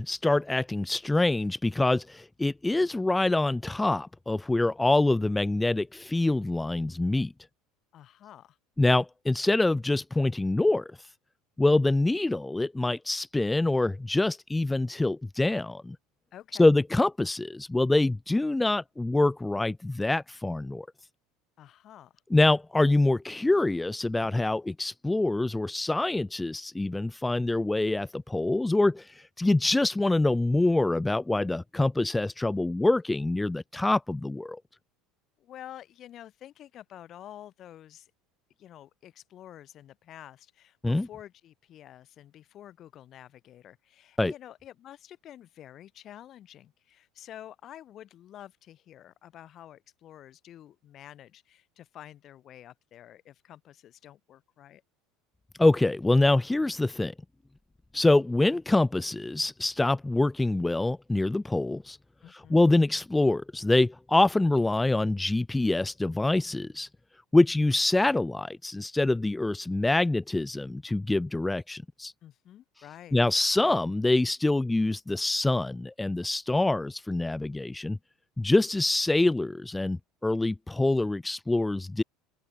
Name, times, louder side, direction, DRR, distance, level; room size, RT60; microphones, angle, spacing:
voice 1, 0.0-7.3 8.8-11.1 11.6-16.0 16.6-20.9 22.3-34.6 40.8-41.1 44.2-44.3 55.6-57.1 57.9-62.0 62.3-66.9 67.3-72.1 73.1-78.0 78.4-82.0, left 2 dB, 10° left, 0.4 m, -25 dB
voice 2, 7.9-8.6 16.3-16.7 21.6-22.1 35.4-38.1 38.6-54.8 62.2-62.6 72.2-73.2, left 11 dB, 45° left, 3.9 m, -49 dB
open air
supercardioid pair, 100°, 0 cm